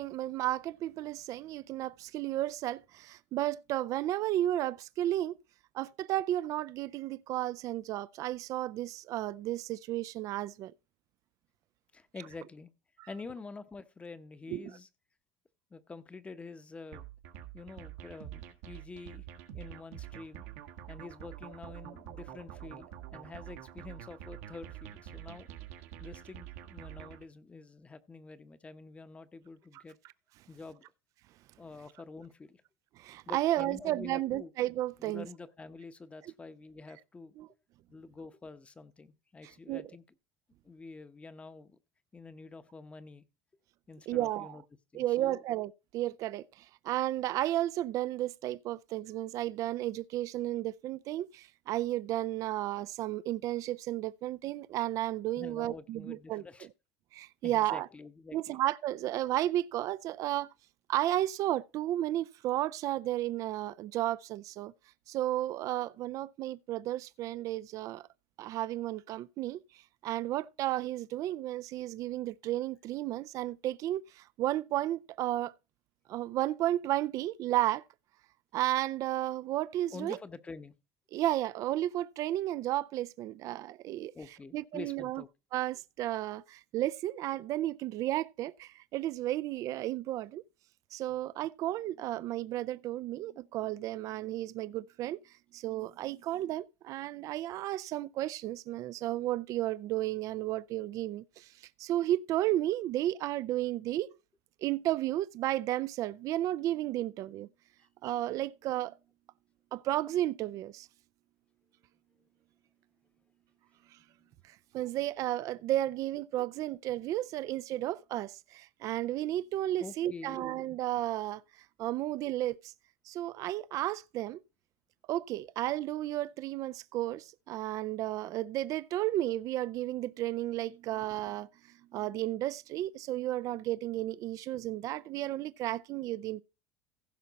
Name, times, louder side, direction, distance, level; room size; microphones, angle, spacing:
voice 1, 0.0-5.3 5.7-10.7 13.0-13.1 14.5-14.6 29.7-29.8 33.0-35.3 37.4-37.5 39.7-39.8 44.1-44.5 44.9-56.4 57.1-57.9 58.3-60.5 60.9-64.7 65.1-68.1 68.4-69.6 70.0-75.5 76.1-77.8 78.5-80.2 81.1-84.1 84.5-85.2 85.5-90.4 90.9-95.2 95.5-104.1 104.6-107.5 108.0-109.0 109.7-110.9 114.4-122.7 123.1-124.4 125.1-131.5 131.9-136.4, right 14 dB, 50° right, 0.4 m, -33 dB
voice 2, 11.9-12.7 13.1-14.9 15.7-17.1 17.5-19.3 19.5-20.5 20.9-25.5 26.0-30.0 30.5-30.9 31.6-32.6 33.3-34.5 35.0-37.3 37.9-40.0 40.6-41.8 42.1-43.2 43.9-44.6 44.9-45.4 55.4-56.7 57.4-58.6 79.9-80.7 84.1-85.3 114.2-114.3 119.8-120.5, left 3 dB, 15° left, 0.9 m, -47 dB
sound 1, 16.9-27.2, right 11 dB, 80° right, 1.6 m, -46 dB
15.5 x 5.7 x 4.0 m
supercardioid pair, 110°, 7 cm